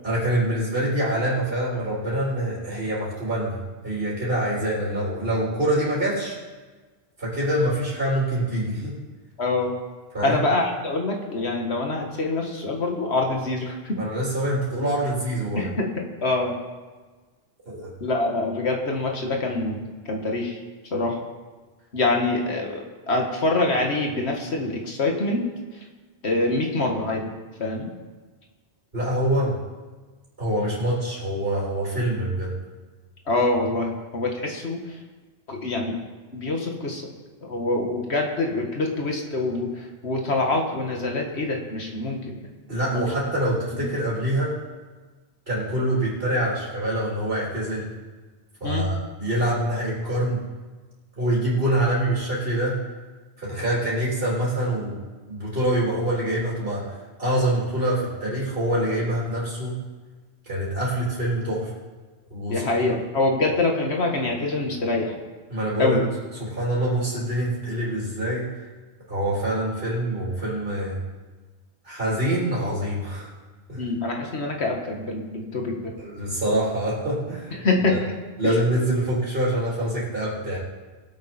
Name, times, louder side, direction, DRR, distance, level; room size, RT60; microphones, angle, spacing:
voice 1, 0.0-3.6 3.8-6.4 7.2-8.9 10.1-10.4 13.9-15.7 17.7-17.9 28.9-29.5 30.4-32.6 42.7-44.5 45.5-47.8 48.6-50.4 51.2-52.7 53.4-55.0 55.3-56.8 57.2-59.8 60.5-61.7 62.3-62.9 65.5-66.0 66.4-68.5 69.1-71.0 71.8-73.3 73.7-73.8 76.0-77.6 77.9-78.0 78.4-80.6, right 1 dB, 60° right, -7 dB, 3.8 m, -25 dB
voice 2, 9.4-9.8 10.2-14.0 15.6-16.5 18.0-19.8 20.1-20.6 20.9-21.2 21.9-25.5 26.2-27.3 27.6-27.9 33.3-35.0 35.5-36.0 36.3-37.0 37.4-42.4 42.9-43.0 43.7-43.8 48.6-48.8 62.5-65.1 65.8-66.0 73.8-75.8 77.6-77.9 78.4-78.6, left 2 dB, 80° left, 1 dB, 2.1 m, -25 dB
20.5 x 8.5 x 4.4 m, 1.3 s
omnidirectional pair, 1.1 m